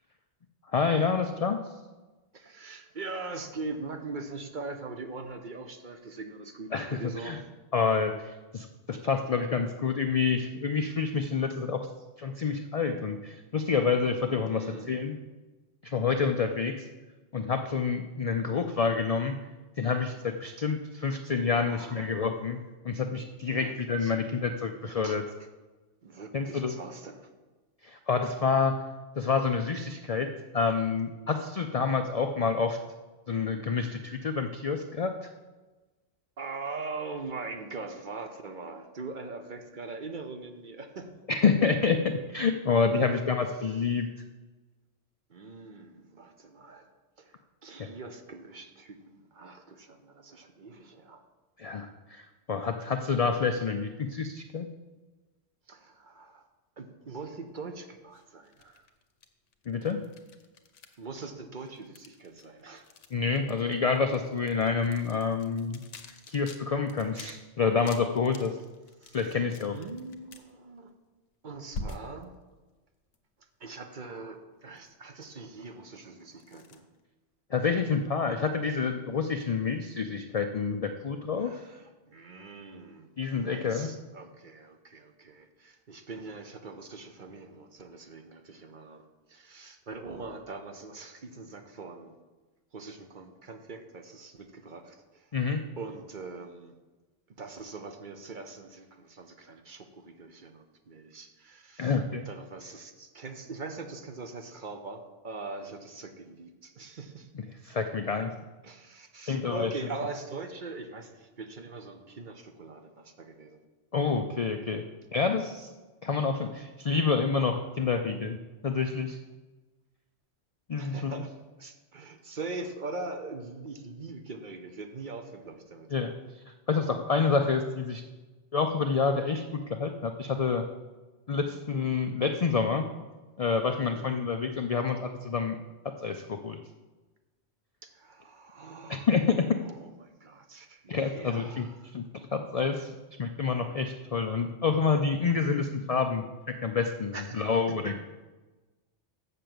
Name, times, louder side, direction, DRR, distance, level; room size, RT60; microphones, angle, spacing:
voice 1, 0.7-1.6 6.7-7.4 7.7-11.9 12.2-15.2 15.8-16.9 17.3-19.3 19.8-22.6 22.8-25.2 26.3-26.7 27.8-28.8 29.2-30.3 30.5-32.8 33.3-35.3 41.3-44.1 47.8-47.9 51.6-54.7 59.7-60.0 63.1-65.8 66.3-68.6 69.1-69.7 77.5-81.5 83.2-83.9 95.3-95.6 101.8-102.3 107.6-108.3 109.3-109.7 113.9-114.8 115.1-115.7 116.0-118.4 118.6-119.2 120.7-121.2 125.9-126.1 126.7-128.0 128.5-130.6 131.3-132.9 133.4-135.6 135.8-136.6 138.9-139.5 140.9-141.7 141.9-142.0 142.3-142.9 143.2-148.0, left 5 dB, 60° left, 6 dB, 0.4 m, -28 dB
voice 2, 2.3-7.4 14.4-15.0 20.6-20.7 21.6-22.4 23.4-23.7 24.0-24.1 25.0-25.2 26.0-27.3 36.4-41.2 42.9-43.1 45.3-46.9 47.2-51.2 51.8-51.9 55.7-56.4 56.8-58.9 61.0-62.9 69.0-69.2 69.7-70.9 71.4-72.3 73.6-76.9 81.4-83.1 83.4-89.0 89.3-92.2 92.7-95.3 95.8-96.7 97.4-107.3 108.6-113.6 120.8-121.3 121.6-125.9 131.4-131.6 133.9-134.1 137.8-139.1 139.6-141.9 147.1-147.9, right 3 dB, 45° right, 6 dB, 0.8 m, -42 dB
sound 1, 58.0-61.2 61.5-66.6 66.9-67.3 67.6-70.5 71.7-72.2 73.1-73.2 74.8-74.9 75.2-75.3 76.0-76.1 76.4-76.8, left 3 dB, 80° left, 1.2 m, -46 dB
6.7 x 6.6 x 7.7 m, 1.2 s
omnidirectional pair, 1.2 m